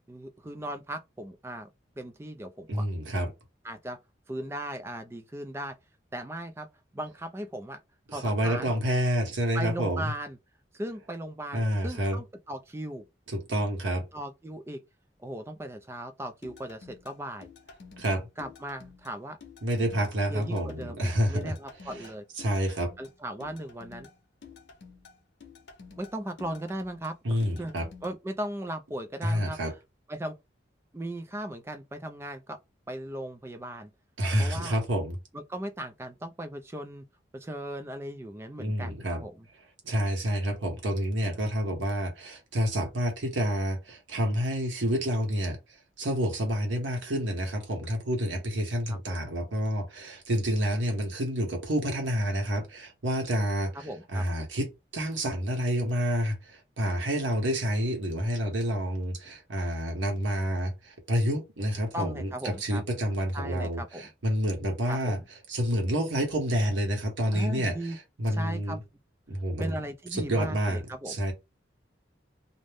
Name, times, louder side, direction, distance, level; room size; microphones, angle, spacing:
voice 1, 0.1-1.7 2.0-2.9 3.6-4.0 4.3-5.8 6.1-6.7 6.9-7.8 8.1-8.7 9.5-10.4 10.7-13.0 14.1-14.8 15.2-17.5 18.4-19.4 20.3-22.3 23.0-24.1 26.0-27.7 28.0-29.7 30.1-30.3 30.9-32.6 32.9-33.9 34.4-34.8 35.3-37.0 37.3-39.5 48.9-49.2 53.8-54.3 61.9-62.8 63.3-64.0 64.9-65.2 67.3-68.0 68.3-68.8 69.6-71.2, right 1 dB, 15° right, 0.3 m, -37 dB
voice 2, 2.7-3.3 8.1-10.1 11.5-12.2 13.3-14.1 18.0-18.3 19.6-21.5 22.4-22.9 27.2-27.9 29.2-29.7 34.2-35.2 38.6-39.2 39.8-45.6 46.0-65.2 65.5-67.8 68.2-68.8 69.3-69.8 70.1-71.3, equal, 90° right, 1.1 m, -28 dB
sound 1, 16.4-28.1, left 5 dB, 65° left, 0.7 m, -51 dB
2.6 x 2.1 x 3.3 m
head